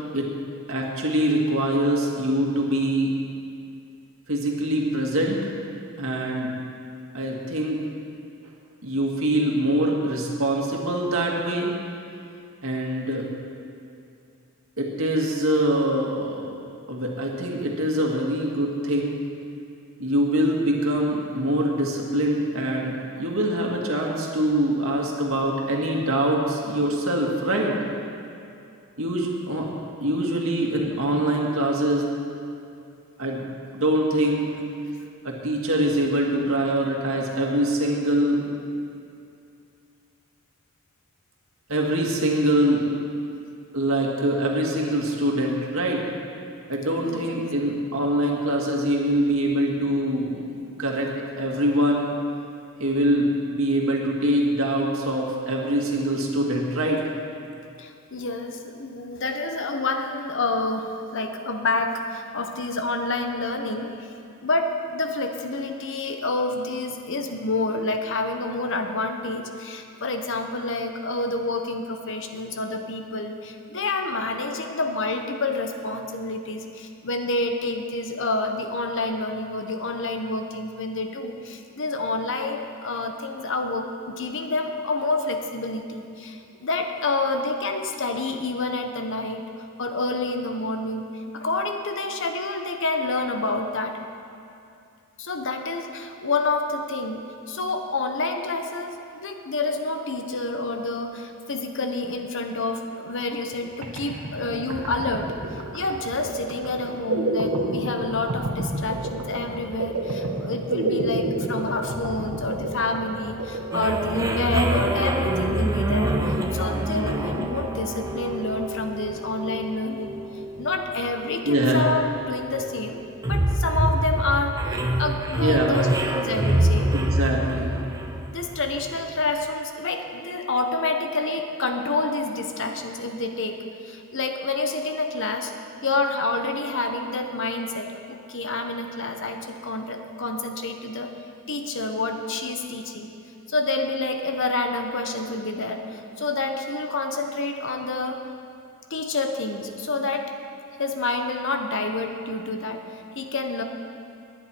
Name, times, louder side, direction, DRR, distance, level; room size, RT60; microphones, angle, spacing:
voice 1, 0.7-3.2 4.3-5.5 6.0-6.5 7.1-7.8 8.8-11.7 12.6-13.3 14.8-16.6 16.9-19.2 20.0-27.8 29.0-29.7 30.0-32.1 33.2-33.5 33.7-34.6 35.2-38.5 41.7-42.9 43.7-46.0 46.7-51.1 51.4-52.1 52.8-53.2 53.5-57.0 121.4-121.8 125.4-125.8 126.9-127.7, right 1 dB, 65° right, -1 dB, 2.1 m, -24 dB
voice 2, 47.0-47.4 57.8-64.1 64.4-89.4 89.8-91.1 91.3-94.0 95.2-120.1 120.6-123.0 123.3-126.9 128.3-135.5 135.8-141.1 141.5-143.1 143.5-148.2 148.9-150.3 150.8-153.6, left 3 dB, 60° left, 5 dB, 1.1 m, -28 dB
sound 1, 103.5-103.6 103.8-114.4, right 1 dB, 90° right, 1.7 m, -30 dB
sound 2, 113.7-129.1, right 1 dB, 15° right, 0.6 m, -26 dB
19.5 x 10.0 x 4.5 m, 2.6 s
head